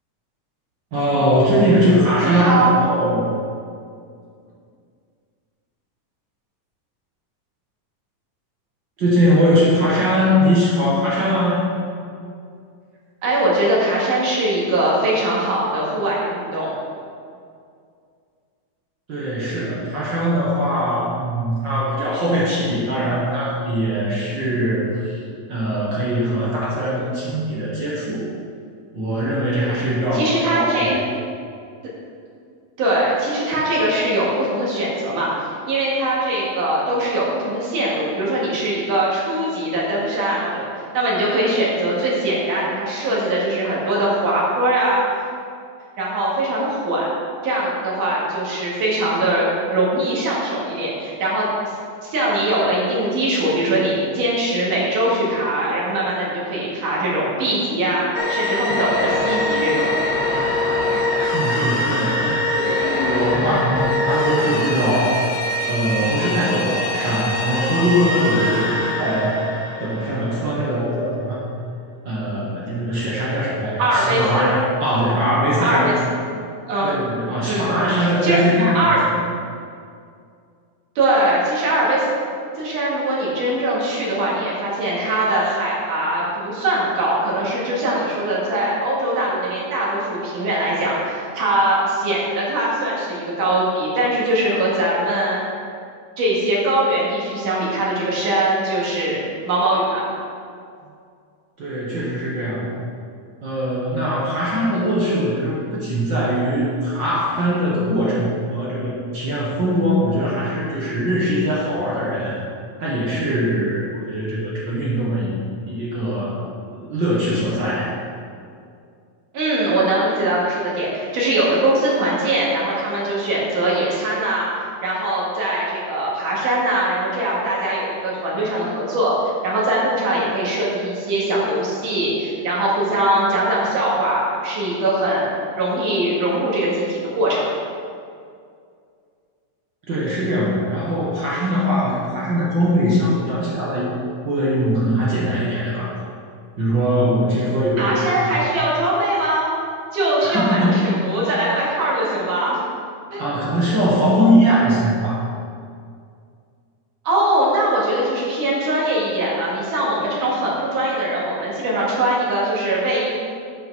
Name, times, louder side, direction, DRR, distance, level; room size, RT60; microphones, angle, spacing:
voice 1, 0.9-3.3 9.0-11.7 19.1-25.2 25.5-28.3 28.9-31.0 61.3-65.3 65.7-69.4 69.8-71.4 72.0-75.9 76.8-78.9 101.6-102.7 103.4-112.4 112.8-115.4 115.7-116.4 116.7-117.9 139.9-143.9 144.2-146.0 146.6-148.4 150.2-151.0 153.2-155.3, equal, 45° right, -6 dB, 1.7 m, -21 dB
voice 2, 2.2-2.9 13.2-16.7 30.1-30.9 32.8-35.3 35.7-45.0 46.0-47.1 47.4-51.5 52.0-59.9 73.8-74.5 75.6-76.2 76.7-76.9 77.4-78.4 78.8-79.0 81.0-82.1 82.6-95.4 96.2-100.1 119.3-124.5 124.8-137.4 147.8-149.6 149.9-152.6 153.1-153.2 157.1-163.2, right 1 dB, 85° right, -6 dB, 3.6 m, -21 dB
sound 1, 58.1-70.7, left 2 dB, 70° left, 1.2 m, -23 dB
9.0 x 5.7 x 6.1 m, 2.3 s
omnidirectional pair, 3.5 m